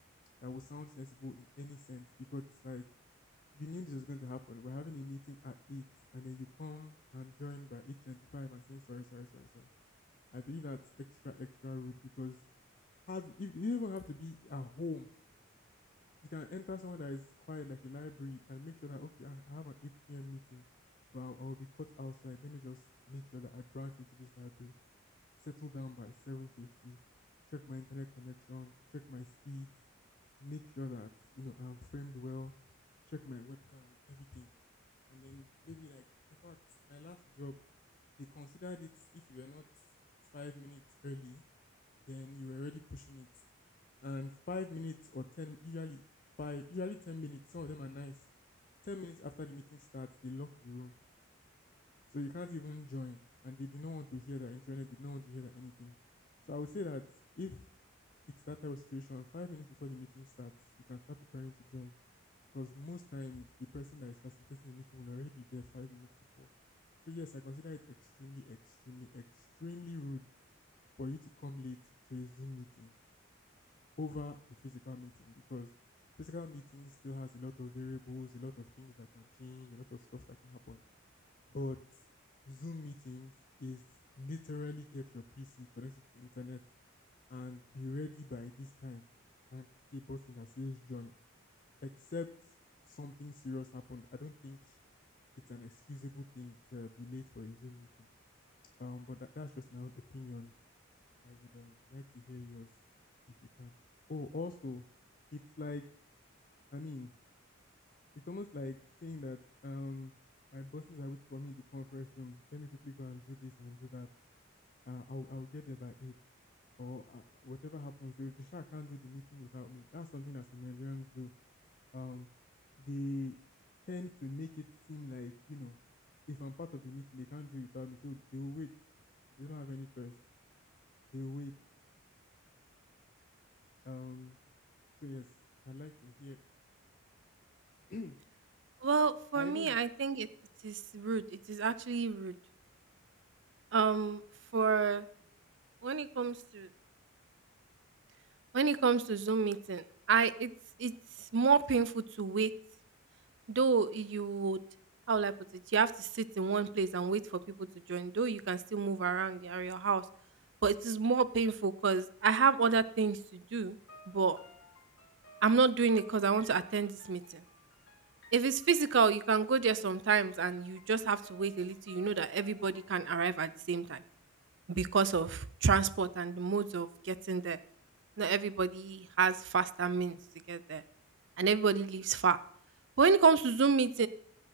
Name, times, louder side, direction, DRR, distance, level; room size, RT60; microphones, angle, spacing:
voice 1, 0.4-2.8 3.5-5.8 6.1-9.7 10.3-10.8 11.1-12.4 13.1-15.1 16.2-20.6 21.1-24.7 25.4-27.0 27.5-29.7 30.4-31.1 31.3-32.5 33.1-34.5 35.1-36.0 36.4-36.6 36.9-37.6 38.2-39.7 40.3-41.4 42.1-43.3 44.0-46.0 46.4-48.2 48.8-50.9 52.1-55.9 56.4-57.0 57.4-57.6 58.5-60.5 60.9-61.0 61.3-61.9 62.5-63.5 63.7-64.3 64.6-66.1 66.4-66.5 67.1-70.2 71.0-71.8 72.1-72.9 74.0-75.7 76.2-80.8 81.5-82.0 82.5-83.3 83.6-83.8 84.2-86.6 87.3-89.0 89.5-91.1 91.8-92.5 92.9-94.8 95.5-98.1 98.8-100.5 101.2-102.7 103.3-103.7 104.1-104.8 105.3-105.8 106.7-107.1 108.3-110.1 110.5-114.1 114.9-116.1 116.8-121.3 121.9-122.3 122.8-123.4 123.9-125.8 126.3-128.7 129.4-130.1 131.1-131.5 133.8-134.4 135.0-135.3 135.7-136.4 137.9-138.2 139.3-139.8, left 2 dB, 40° left, 10 dB, 0.5 m, -45 dB
voice 2, 138.8-140.3 140.6-142.3 143.7-144.2 144.5-145.0 145.8-146.7 148.5-150.5 150.8-150.9 151.3-152.5 153.5-154.6 155.1-157.2 157.6-160.0 160.6-163.8 164.1-164.4 165.4-167.4 168.3-174.0 174.7-177.6 178.2-180.2 180.5-180.8 181.4-182.4 183.0-184.1, right 5 dB, 60° right, 17 dB, 0.5 m, -29 dB
sound 1, 163.8-172.9, equal, 65° left, 2.5 m, -58 dB
16.0 x 5.3 x 5.7 m, 0.62 s
head